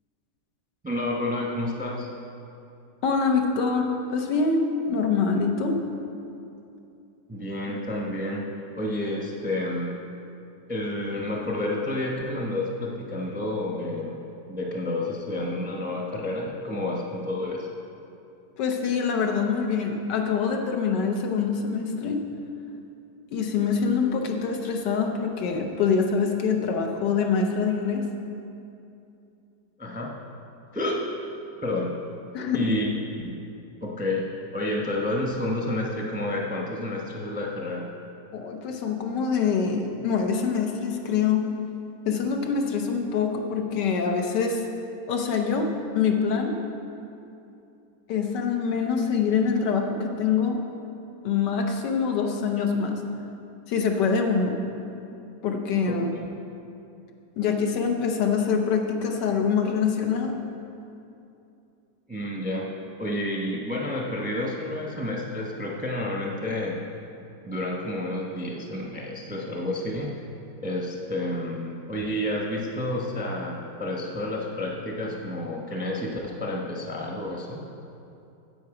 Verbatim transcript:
Hola, Bárbara, ¿cómo estás? Hola, Víctor. Pues bien, normal. ¿Y tú? Bien, también. Oye, este, mm, el- me acordé el otro día que me andabas platicando de, de que andabas estudiando una nueva carrera. ¿Cómo vas con todo eso? Pues sí, la verdad, muy bien. Acabo de terminar el segundo semestre y sí me siento un poquito estresada porque, pues ya sabes que trabajo de maestra de inglés. Ajá, perdón. Y, ok. Oye, entonces vas en segundo semestre, ¿como de cuántos semestres es la carrera? Uy, pues son como de nueve semestres, creo. Eso es lo que me estresa un poco porque a veces, o sea, yo, mi plan es al menos seguir en el trabajo que tengo máximo dos años más. Si se puede, uno. Porque Ok. ya quisiera empezar a hacer prácticas a algo más relacionado. Mm, ya. Oye, y bueno, de perdido son nueve semestres. Creo que normalmente duran como unos diez semestres o algo así. Este, mm, oye, ¿ya has visto, o sea, para eso de las prácticas, como qué necesitas para empezar o eso?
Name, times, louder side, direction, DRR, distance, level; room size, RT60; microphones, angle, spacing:
voice 1, 0.8-2.1 7.3-8.5 8.8-10.0 10.7-17.7 29.8-30.1 30.7-31.1 31.6-31.9 32.5-32.9 33.2-33.3 33.8-34.3 34.5-37.9 55.9-56.3 62.1-62.7 63.0-66.8 67.4-70.2 70.6-77.6, left 1 dB, 10° right, -1 dB, 0.5 m, -30 dB
voice 2, 3.0-5.8 18.6-22.3 23.3-28.1 32.3-32.7 38.3-41.5 42.0-44.6 45.1-46.6 48.1-50.6 51.2-53.0 53.7-54.6 55.4-56.1 57.4-60.4, left 5 dB, 85° left, 3 dB, 1.6 m, -25 dB
10.0 x 8.0 x 4.8 m, 2.7 s
omnidirectional pair, 1.8 m